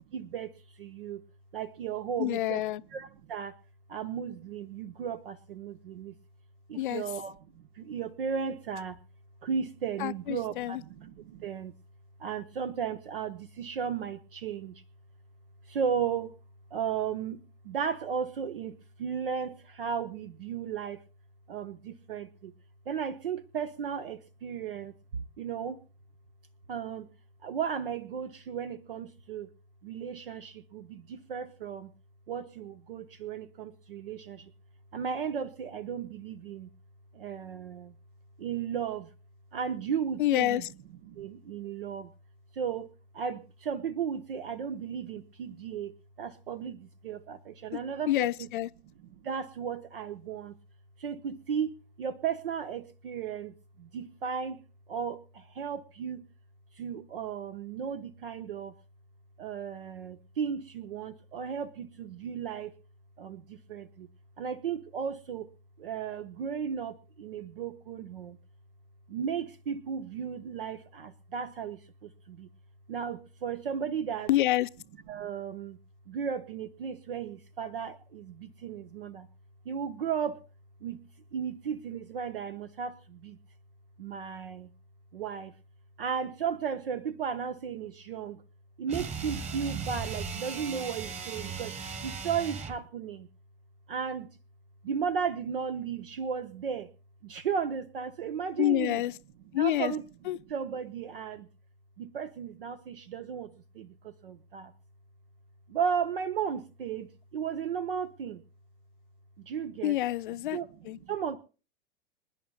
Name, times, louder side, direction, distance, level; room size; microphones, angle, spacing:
voice 1, 0.1-1.2 1.5-2.6 2.9-3.6 3.9-6.1 6.7-9.0 9.4-11.7 12.2-14.8 15.7-16.3 16.7-21.0 21.5-22.5 22.9-25.8 26.7-27.1 27.4-29.5 29.8-31.9 32.3-34.5 34.9-36.7 37.1-37.9 38.4-39.1 39.5-40.6 41.1-42.1 42.5-48.3 49.2-50.5 51.0-54.6 54.9-56.2 56.7-58.7 59.4-62.8 63.2-64.1 64.4-65.5 65.8-68.4 69.1-72.5 72.9-74.3 75.1-75.8 76.1-79.3 79.6-80.4 80.8-81.0 81.3-83.4 84.0-84.7 85.1-85.5 86.0-88.4 88.8-91.8 92.0-93.3 93.9-94.3 94.8-96.9 97.2-99.0 99.5-100.0 100.5-101.5 102.0-104.7 105.7-108.4 109.4-110.0 110.5-111.4, right 7 dB, 65° right, 0.9 m, -35 dB
voice 2, 2.2-2.8 6.7-7.0 10.0-10.8 40.2-40.7 48.1-48.7 74.3-74.7 98.6-99.1 99.5-99.9 100.3-100.4 109.8-110.6 110.8-111.0, left 15 dB, 55° left, 0.7 m, -27 dB
sound 1, 88.9-92.9, right 5 dB, 20° right, 1.8 m, -37 dB
27.0 x 10.5 x 2.3 m
figure-of-eight pair, 95°, 30 cm